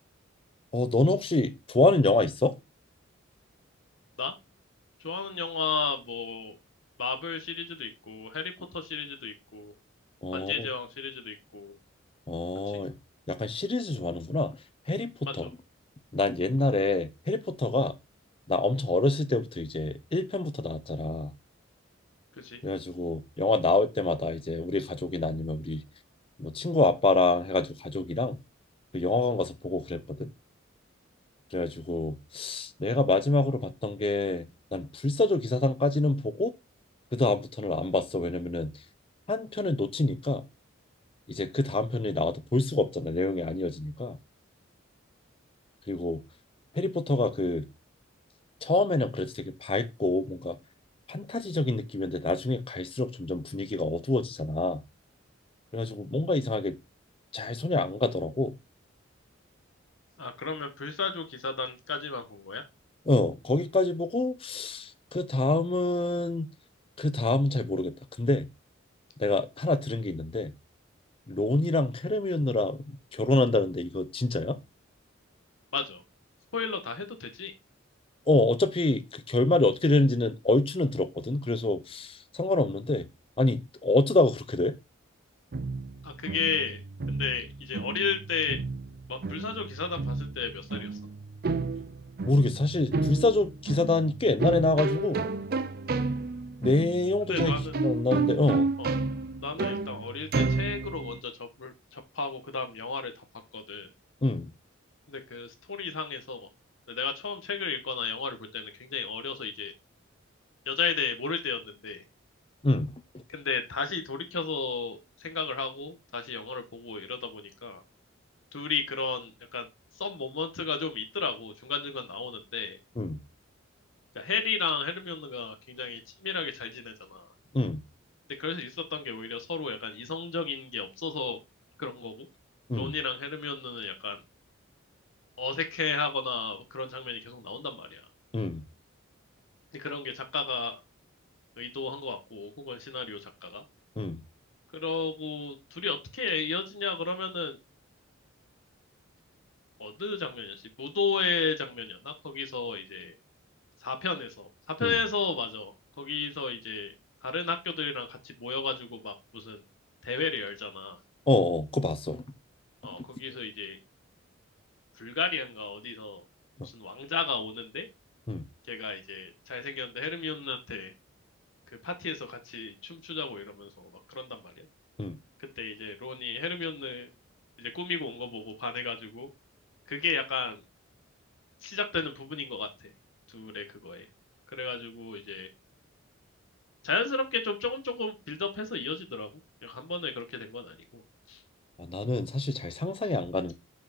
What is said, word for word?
어, 너는 혹시 좋아하는 영화 있어? 나? 좋아하는 영화 뭐 마블 시리즈도 있고 해리포터 시리즈도 있고 반지의 어, 제왕 시리즈도 있고 어, 그치? 약간 시리즈 좋아하는구나. 맞아. 해리포터. 난 옛날에 해리포터가 나 엄청 어렸을 때부터 이제 일 편부터 나왔잖아. 그치? 그래가지고 영화 나올 때마다 이제 우리 가족이나 아니면 우리 뭐 친구 아빠랑 해가지고 가족이랑 그 영화관 가서 보고 그랬거든. 그래가지고 내가 마지막으로 봤던 게 난 불사조 기사단까지는 보고 그 다음부터는 안 봤어. 왜냐면은 한 편을 놓치니까 이제 그 다음 편이 나와도 볼 수가 없잖아. 내용이 안 이어지니까. 그리고 해리포터가 그 처음에는 그래도 되게 밝고 뭔가 판타지적인 느낌이었는데 나중에 갈수록 점점 분위기가 어두워지잖아. 그래가지고 뭔가 이상하게 잘 손이 안 가더라고. 아, 그러면 불사조 기사단까지만 본 거야? 어, 거기까지 보고 그 다음은 그 다음은 잘 모르겠다. 근데 내가 하나 들은 게 있는데 론이랑 헤르미온느랑 결혼한다는데 이거 진짜야? 맞아. 스포일러 다 해도 되지? 어, 어차피 그 결말이 어떻게 되는지는 얼추는 들었거든. 그래서 상관없는데 아니 어쩌다가 그렇게 돼? 아, 그게 근데 이제 어릴 때 막 불사조 기사단 봤을 때 몇 살이었어? 모르겠어. 사실 불사조 기사단이 꽤 옛날에 나와가지고 내용도 근데 잘 기억 나는 안 나는데 어, 어 나는 일단 어릴 때 책으로 먼저 접을 접하고 그다음 영화를 다 봤거든. 응, 근데 그 스토리상에서 내가 처음 책을 읽거나 영화를 볼 때는 굉장히 어려서 이제 여자에 대해 모를 때였는데 응, 근데 다시 돌이켜서 생각을 하고 다시 영화를 보고 이러다 보니까 둘이 그런 약간 썸 모먼트가 좀 있더라고 중간중간 나오는데 응, 그러니까 해리랑 헤르미온느가 굉장히 친밀하게 잘 지내잖아. 응, 근데 그래서 있었던 게 오히려 서로 약간 이성적인 게 없어서 그런 거고 응, 론이랑 헤르미온느는 약간 어색해하거나 그런 장면이 계속 나온단 말이야. 응, 근데 그런 게 작가가 의도한 것 같고 혹은 시나리오 작가가 응, 그러고 둘이 어떻게 이어지냐 그러면은 어느 장면이었지? 무도회 장면이었나? 거기서 이제 사 편에서 응, 사 편에서 맞아. 거기서 이제 다른 학교들이랑 같이 모여가지고 막 무슨 대회를 열잖아. 어, 어, 그거 봤어. 어 거기서 이제 불가리안가 어디서 어, 무슨 왕자가 오는데 응, 걔가 이제 잘생겼는데 헤르미온한테 그 파티에서 같이 춤추자고 이러면서 막 그런단 말이야. 응, 그때 이제 론이 헤르미온을 이제 꾸미고 온 거 보고 반해가지고 그게 약간 시작되는 부분인 것 같아. 둘의 그거에. 그래가지고 이제 자연스럽게 좀 조금 조금 빌드업해서 이어지더라고. 그냥 한 번에 그렇게 된 건 아니고. 아, 나는 사실 잘 상상이 안 가는.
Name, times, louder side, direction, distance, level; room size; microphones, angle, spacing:
voice 1, 0.7-2.6 10.2-10.7 12.3-12.9 13.3-14.5 14.9-15.5 16.1-18.0 18.5-21.3 22.6-25.8 26.4-28.4 28.9-30.3 31.5-34.4 34.7-36.5 37.1-38.7 39.3-40.4 41.3-44.2 45.9-46.2 46.7-47.7 48.6-50.6 51.1-54.8 55.7-56.8 57.3-58.5 63.1-66.5 67.0-68.5 69.2-70.5 71.3-74.6 78.3-83.1 83.4-84.8 92.2-95.3 96.6-98.7 104.2-104.5 112.6-112.9 123.0-123.2 127.5-127.8 132.7-132.9 138.3-138.6 144.0-144.2 154.8-154.9 161.3-162.2 163.0-163.1 168.3-168.4 175.0-175.2 191.8-193.5, left 2 dB, 25° left, 0.6 m, -27 dB
voice 2, 5.0-6.6 7.0-9.7 10.3-11.7 15.2-15.3 22.4-22.6 60.2-62.6 75.7-76.0 76.5-77.5 86.0-86.8 87.1-88.6 89.1-90.9 97.3-97.7 98.8-98.9 99.4-103.2 103.5-103.9 105.1-106.5 106.9-109.7 110.7-112.0 113.3-117.8 118.5-119.7 120.0-122.8 124.1-127.3 128.4-131.4 131.8-132.3 132.8-134.2 135.4-138.0 139.7-140.8 141.6-143.6 144.7-147.6 149.8-153.1 153.8-155.7 156.0-156.9 157.2-159.6 160.0-161.0 162.8-163.8 165.0-166.2 166.6-167.9 168.7-170.9 171.8-174.7 175.6-177.1 177.6-179.3 179.9-180.6 181.6-182.7 183.3-184.0 184.5-185.5 186.8-189.3 189.6-191.0 191.3-191.4, left 5 dB, 80° left, 1.3 m, -33 dB
sound 1, 85.5-101.2, right 3 dB, 50° right, 0.5 m, -32 dB
6.0 x 4.8 x 4.2 m
head